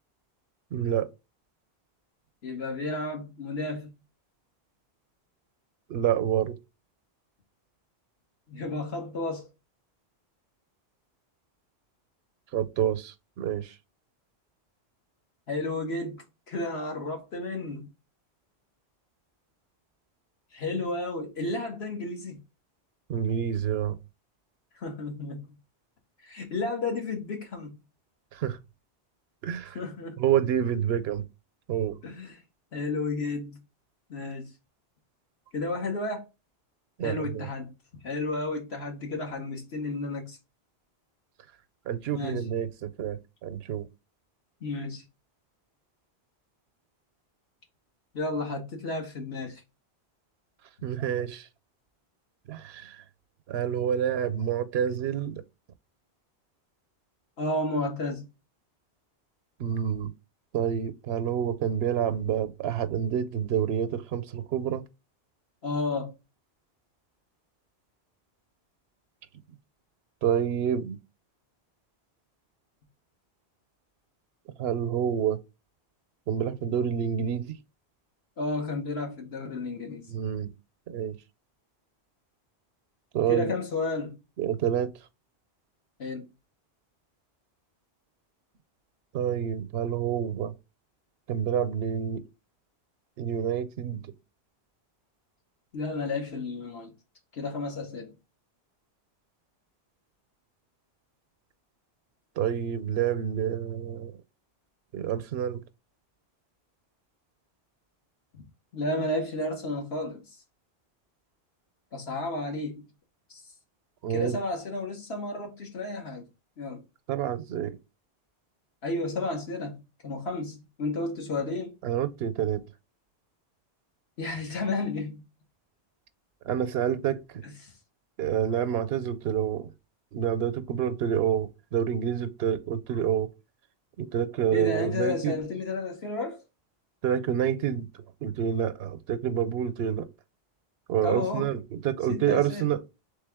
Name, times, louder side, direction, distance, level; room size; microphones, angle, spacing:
voice 1, 0.7-1.1 5.9-6.6 12.5-13.8 23.1-24.0 28.3-28.6 29.4-29.8 30.2-31.2 31.7-32.0 37.0-37.5 41.9-43.9 50.8-51.5 52.5-53.0 53.5-55.4 59.6-60.1 60.5-64.8 70.2-71.0 74.6-75.4 76.3-77.6 80.1-80.5 80.9-81.2 83.1-83.5 84.4-84.9 89.1-90.5 91.3-92.3 93.2-94.1 102.4-104.2 104.9-105.6 114.0-114.3 117.1-117.8 121.8-122.6 126.4-127.4 128.2-129.7 130.1-133.3 134.0-135.4 137.0-140.1 140.9-142.8, right 9 dB, 80° right, 0.8 m, -28 dB
voice 2, 2.4-4.0 8.5-9.5 15.5-17.9 20.5-22.4 24.8-25.4 26.2-27.8 29.7-30.2 32.0-32.3 32.7-33.6 34.1-34.5 35.5-36.2 37.0-37.7 38.0-40.4 42.1-42.4 44.6-45.0 48.1-49.6 57.4-58.2 65.6-66.1 78.4-80.1 83.3-84.2 86.0-86.2 95.7-96.9 97.3-98.1 108.3-108.4 108.7-110.2 111.9-112.8 113.3-113.4 114.1-116.2 116.6-116.8 118.8-121.7 124.2-125.2 134.5-136.4 141.0-141.5 142.1-142.6, left 2 dB, 80° left, 1.5 m, -32 dB
3.5 x 3.4 x 3.4 m
omnidirectional pair, 1.1 m